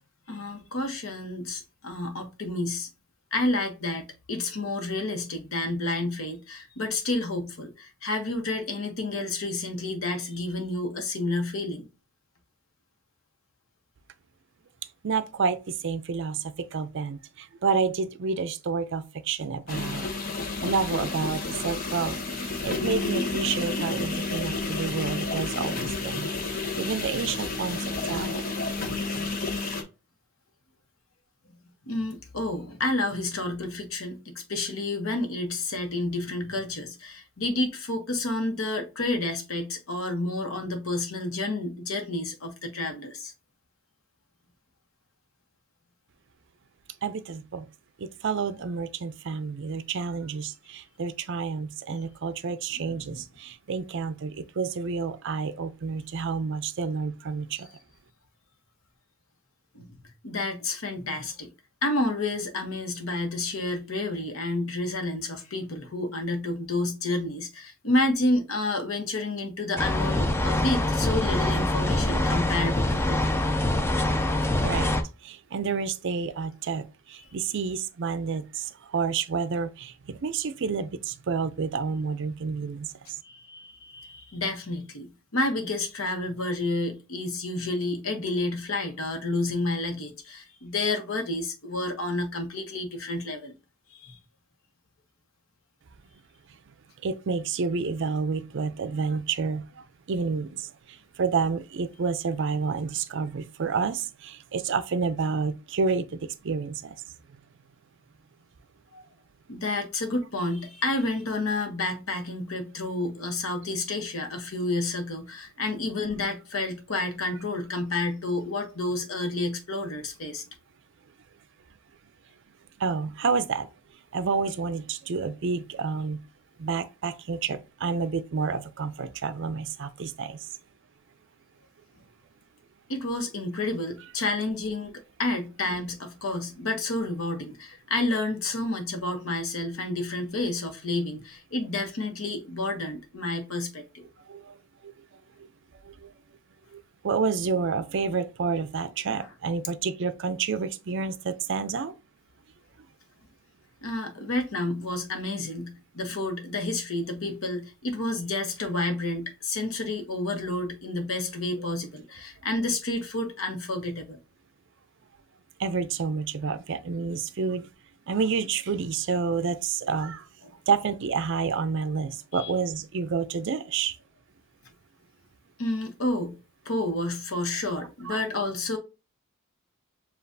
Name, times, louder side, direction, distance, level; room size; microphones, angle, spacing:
voice 1, 0.3-2.9 3.3-11.9 31.9-43.3 52.7-53.0 59.7-61.5 61.8-73.3 77.2-77.3 83.2-93.5 93.9-94.2 108.9-109.0 109.5-120.4 132.9-134.9 135.2-144.1 153.8-164.2 170.4-170.5 172.3-172.5 175.6-176.4 176.6-178.8, left 2 dB, 75° left, 1.0 m, -30 dB
voice 2, 15.0-20.1 20.6-28.4 47.0-47.7 48.0-57.7 74.6-75.0 75.2-82.9 97.0-107.0 122.8-123.7 124.1-126.2 126.6-130.5 144.3-144.6 144.8-144.9 145.8-146.1 146.7-151.9 165.6-167.7 168.1-170.3 170.7-174.0 178.1-178.2, right 5 dB, 60° right, 0.4 m, -29 dB
sound 1, 19.7-29.8, left 3 dB, 40° left, 0.8 m, -31 dB
sound 2, 69.8-75.0, left 1 dB, 10° left, 0.4 m, -25 dB
7.1 x 2.4 x 2.6 m
head